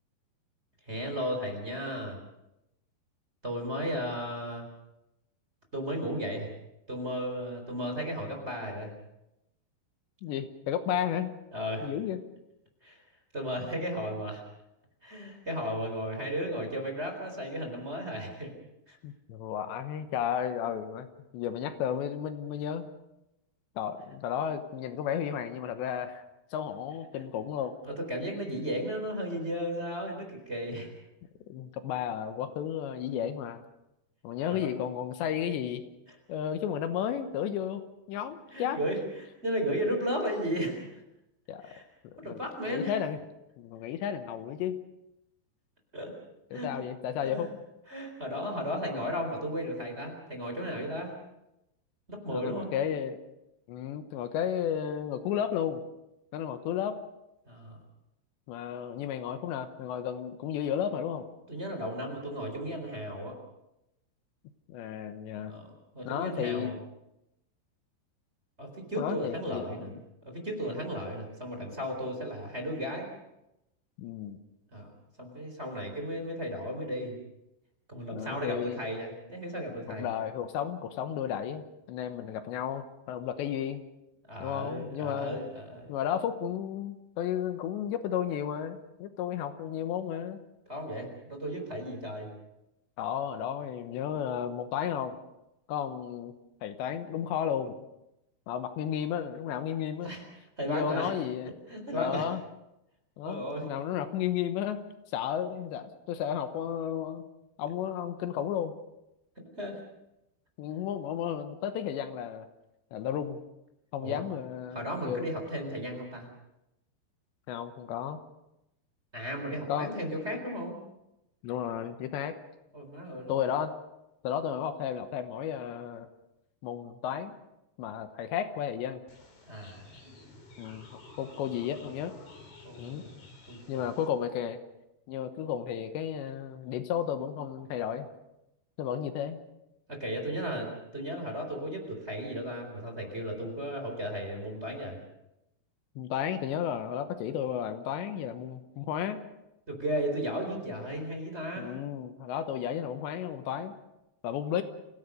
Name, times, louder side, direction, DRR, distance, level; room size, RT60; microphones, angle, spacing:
voice 1, 0.9-2.2 3.4-4.7 5.7-6.5 6.9-8.9 11.5-11.9 12.8-13.0 13.3-14.4 15.0-18.5 18.9-19.0 27.8-30.9 34.5-34.7 38.5-41.0 41.6-41.8 42.2-42.9 45.9-46.1 46.5-46.7 47.2-47.4 47.9-51.1 52.1-52.7 57.5-57.8 61.5-63.4 65.5-65.7 65.9-66.8 68.6-69.9 70.3-73.1 74.7-74.9 75.2-77.2 77.9-80.1 84.3-86.0 90.7-92.3 100.0-100.2 100.6-101.1 101.7-102.3 103.2-103.7 109.4-109.8 114.0-114.2 114.7-116.3 119.1-120.8 122.7-123.4 129.5-129.9 132.6-133.2 133.5-133.9 139.9-145.0 149.7-151.7, equal, 15° right, 2 dB, 3.8 m, -35 dB
voice 2, 10.2-11.4 11.8-12.2 19.0-21.1 21.3-22.9 23.8-26.2 26.5-27.8 31.5-33.6 34.2-35.8 36.3-37.8 38.1-38.8 41.5-41.7 42.0-42.4 42.7-43.2 43.6-44.8 46.5-47.5 52.3-53.2 53.7-55.8 56.3-57.0 58.5-61.3 64.7-65.5 66.1-66.8 69.0-70.0 74.0-74.4 78.1-78.8 79.9-83.8 84.4-85.4 85.9-90.4 93.0-95.2 95.7-96.3 96.6-97.8 98.5-100.1 100.7-101.5 101.9-102.4 103.2-104.8 105.1-107.2 107.6-108.7 110.6-112.5 112.9-113.4 113.9-115.3 117.5-118.2 119.7-119.9 121.4-122.4 123.3-123.7 124.2-126.1 126.6-127.4 127.8-129.0 130.6-130.9 131.2-132.1 132.8-133.0 133.7-134.6 135.1-138.1 138.8-139.4 146.0-149.2 151.6-153.7 154.2-154.6, left 9 dB, 80° left, 9 dB, 3.3 m, -33 dB
sound 1, 129.1-134.1, left 2 dB, 45° left, 4.3 m, -52 dB
27.5 x 16.5 x 6.6 m, 0.89 s
omnidirectional pair, 5.2 m